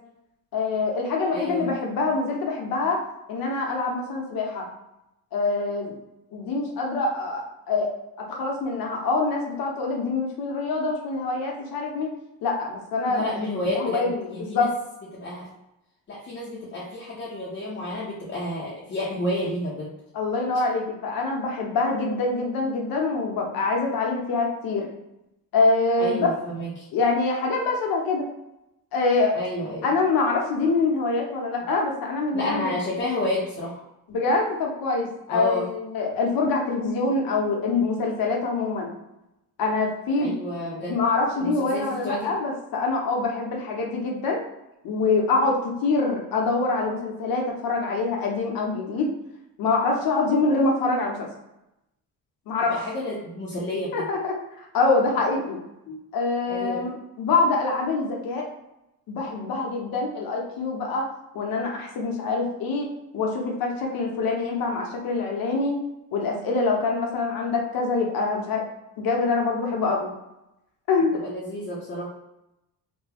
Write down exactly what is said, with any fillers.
آه، الحاجه الوحيده اللي ايوه. بحبها وما زلت بحبها ان انا العب مثلا سباحه. آه، دي مش قادره آه، آه، اتخلص منها. اه الناس بتقعد تقولك دي مش من الرياضه، مش من الهوايات، مش عارف مين. لا بس لا انا لا، من الهوايات دي هوايه بجد، يعني في بالظبط. ناس بتبقى، لا في ناس بتبقى في حاجة رياضية معينة بتبقى فيها هواية ليها بجد. الله ينور عليكي. فانا بحبها جدا جدا جدا وببقى عايزه اتعلم فيها كتير. أه ايوه بس فهماكي. يعني حاجات بقى شبه كده. أه ايوه ايوه. انا ما اعرفش دي من الهوايات ولا لا، بس انا من لا النوع اللي انا شايفاها هوايات بصراحة. بجد. طب كويس. اه. أه الفرجه على التلفزيون او المسلسلات عموما. انا في ايوه ما بجد. اعرفش دي هوايه المسلسلات انت ولا لا، بتقعدي. بس انا اه بحب الحاجات دي جدا. واقعد كتير ادور على مسلسلات اتفرج عليها قديم او جديد. ما اعرفش اقعد يوم من غير ما اتفرج على مسلسل. ما بتبقى حاجة اعرفش. ل- مسلية بجد. اه ده حقيقي. ايوه. أم، بعض العاب الذكاء بحبها جدا. الاي كيو بقى، وان انا احسب مش عارف ايه، واشوف الف- الشكل الفلاني ينفع مع الشكل العلاني. والاسئله لو كان مثلا عندك كذا يبقى مش عارف. الجو ده انا برضو بحبه قوي. بتبقى لذيذة بصراحة.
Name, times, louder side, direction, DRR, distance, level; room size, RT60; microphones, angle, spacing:
voice 1, 0.5-3.0 3.3-4.7 5.3-6.0 6.3-7.9 8.2-12.1 12.4-13.4 13.7-14.7 20.1-24.9 25.5-26.3 26.9-28.3 28.9-29.4 29.8-32.7 34.1-38.9 39.6-40.3 40.9-44.4 44.8-49.1 49.6-51.3 52.5-52.8 53.9-55.6 56.1-58.5 59.1-65.8 66.1-68.6 69.0-70.1 70.9-71.2, left 3 dB, 65° left, 0 dB, 0.9 m, -25 dB
voice 2, 1.3-1.7 13.1-14.0 14.3-14.7 15.1-15.5 16.1-19.9 26.0-26.9 29.3-29.9 32.3-33.8 35.3-35.7 40.2-41.0 41.4-42.3 52.7-54.1 55.9-56.0 56.5-56.9 71.1-72.1, left 1 dB, 30° left, -5 dB, 0.7 m, -30 dB
3.4 x 2.2 x 3.4 m, 0.89 s
cardioid pair, 160°, 38 cm